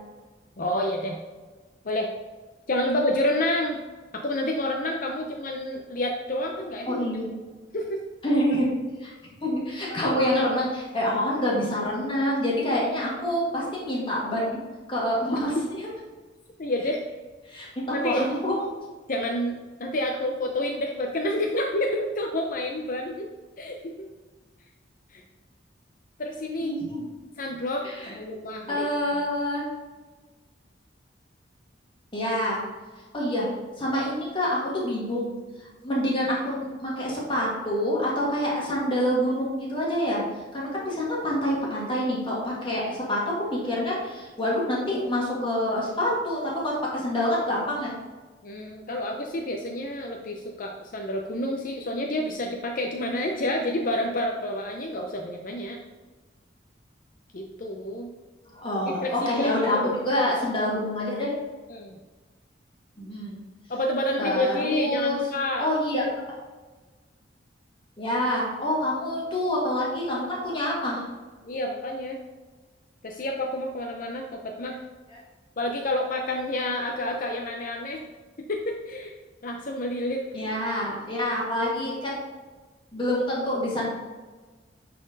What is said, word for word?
Oh iya deh, boleh. Jangan lupa baju renang. Aku nanti mau renang, kamu cuma lihat doang kan nggak? Oh iya. Kamu yang renang, eh aku kan nggak bisa renang, jadi kayaknya aku pasti minta ban ke emasnya. Iya deh. Minta aku. Jangan nanti aku fotoin deh buat kenang-kenangan kamu main ban. Terus ini sunblock jangan lupa. Uh, ya, oh iya, sama ini Kak, aku tuh bingung. Mendingan aku pakai sepatu atau kayak sandal gunung gitu aja ya. Karena kan di sana pantai-pantai nih. Kalau pakai sepatu aku pikirnya, waduh nanti masuk ke sepatu. Tapi kalau pakai sandal kan gampang ya. Hmm, kalau aku sih biasanya lebih suka sandal gunung sih. Soalnya dia bisa dipakai di mana aja. Jadi barang-barang bawaannya nggak usah banyak-banyak. Gitu. Oh, oke okay, ya udah aku juga sandal gunung aja deh. Hmm. Hmm. Obat-obatan pribadi uh, jangan lupa. Oh iya. Ya, oh kamu itu apalagi kamu kan punya apa? Iya makanya. Udah siap aku mau kemana-mana obat mah. Apalagi kalau pakannya agak-agak yang aneh-aneh, langsung melilit. Ya, ya apalagi kan belum tentu bisa.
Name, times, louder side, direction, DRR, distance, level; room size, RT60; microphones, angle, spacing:
voice 1, 0.6-1.2 1.8-2.1 2.7-3.8 4.1-7.0 7.7-8.0 16.6-17.0 17.9-18.2 19.1-19.5 19.8-23.3 23.6-24.1 25.1-25.2 26.2-26.8 27.4-28.9 48.4-55.8 57.3-58.1 58.8-59.9 61.7-61.9 63.7-65.7 71.4-72.2 73.0-74.8 75.6-78.0 78.5-79.1 79.4-80.2, left 1 dB, 50° left, 2 dB, 0.6 m, -29 dB
voice 2, 6.9-7.3 8.2-8.7 9.0-9.1 9.4-14.6 14.9-15.9 17.4-18.6 26.6-27.1 27.8-28.2 28.7-29.7 32.1-32.6 33.1-40.2 40.5-47.9 58.5-61.3 63.0-63.4 64.2-65.2 65.6-66.1 68.0-71.0 80.3-82.2 82.9-83.9, left 1 dB, 30° left, -5 dB, 1.9 m, -27 dB
10.0 x 4.3 x 3.9 m, 1.3 s
head